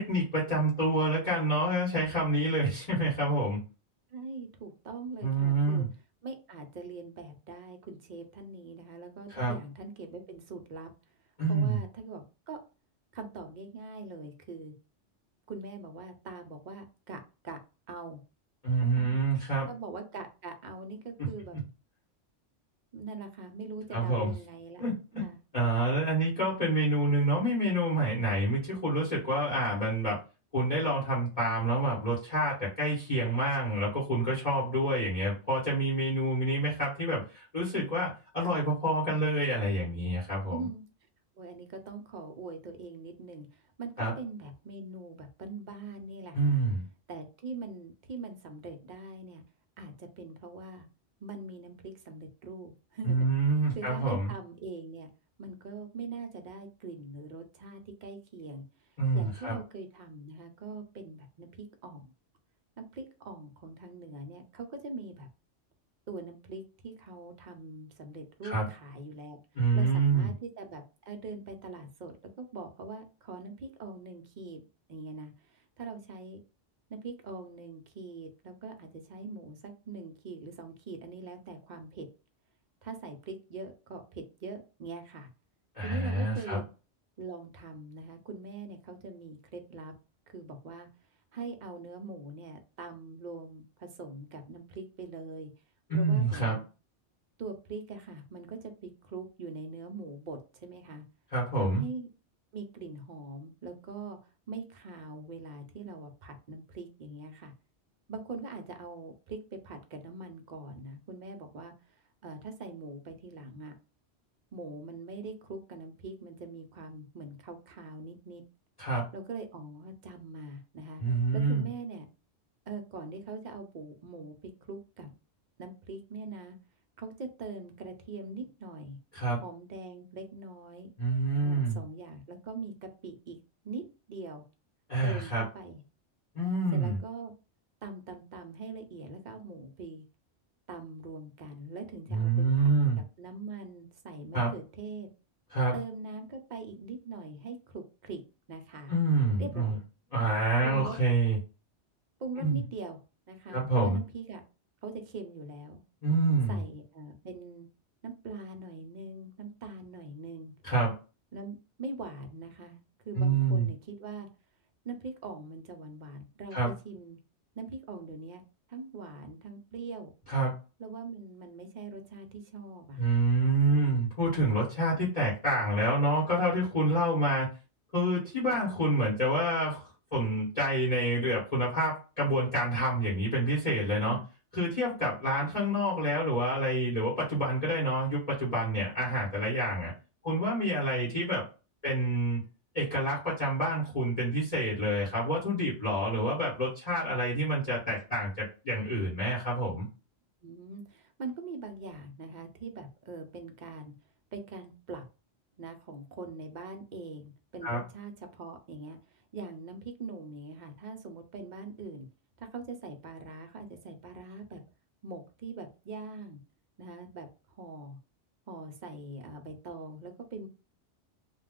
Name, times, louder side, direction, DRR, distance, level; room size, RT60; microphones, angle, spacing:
voice 1, 0.0-3.6 5.2-5.9 9.3-9.6 11.4-11.8 18.6-19.7 21.5-21.6 23.9-24.3 24.8-25.2 25.5-30.2 30.5-40.7 44.0-44.1 46.3-46.8 53.0-54.3 59.0-59.6 68.4-68.7 69.6-70.3 85.7-86.6 95.9-96.6 101.3-101.8 118.8-119.1 121.0-121.7 129.1-129.4 131.0-131.8 134.9-135.4 136.3-137.0 142.1-143.0 144.3-144.5 145.5-145.8 148.9-149.8 150.1-151.4 152.4-152.6 153.5-154.0 156.0-156.6 160.6-160.9 163.2-163.7 166.5-166.7 170.3-170.5 173.0-177.5 177.9-179.8 180.1-184.2 184.5-189.9 190.2-191.4 191.8-192.4 192.7-199.9 207.6-207.8, right 2 dB, 35° left, -7 dB, 1.1 m, -28 dB
voice 2, 4.1-5.9 6.2-10.9 11.5-12.6 13.1-14.7 15.5-17.6 17.9-18.2 19.0-19.2 19.7-21.6 22.9-24.8 25.2-25.4 40.5-40.8 41.4-46.6 47.1-49.4 49.8-50.9 51.2-53.3 53.7-55.1 55.4-58.6 59.1-62.1 62.8-65.3 66.1-69.4 69.7-72.1 72.4-76.4 76.9-82.1 82.8-85.3 85.8-86.7 87.2-89.9 90.3-90.9 91.3-95.5 95.9-96.7 97.4-101.0 101.6-102.1 102.5-104.2 104.5-107.5 108.1-111.7 112.2-113.7 114.5-118.4 119.1-121.0 121.3-122.1 122.7-125.1 125.6-126.6 127.0-129.0 129.4-130.9 131.4-133.4 133.6-134.4 135.0-135.8 136.7-137.3 137.8-140.0 140.7-142.7 143.2-145.1 145.7-148.2 148.5-148.9 149.4-149.8 150.6-151.0 152.2-153.0 153.3-154.4 154.8-155.8 156.5-157.7 158.0-160.5 161.3-164.3 164.8-167.2 167.6-168.4 168.7-170.1 170.8-173.2 173.7-174.0 184.1-184.2 185.4-185.5 200.4-203.9 204.3-205.0 205.6-212.1 212.4-214.6 215.0-216.4 216.8-217.3 217.6-218.0 218.5-220.5, right 3 dB, 50° right, 5 dB, 0.6 m, -42 dB
2.4 x 2.3 x 3.4 m, 0.32 s
omnidirectional pair, 1.2 m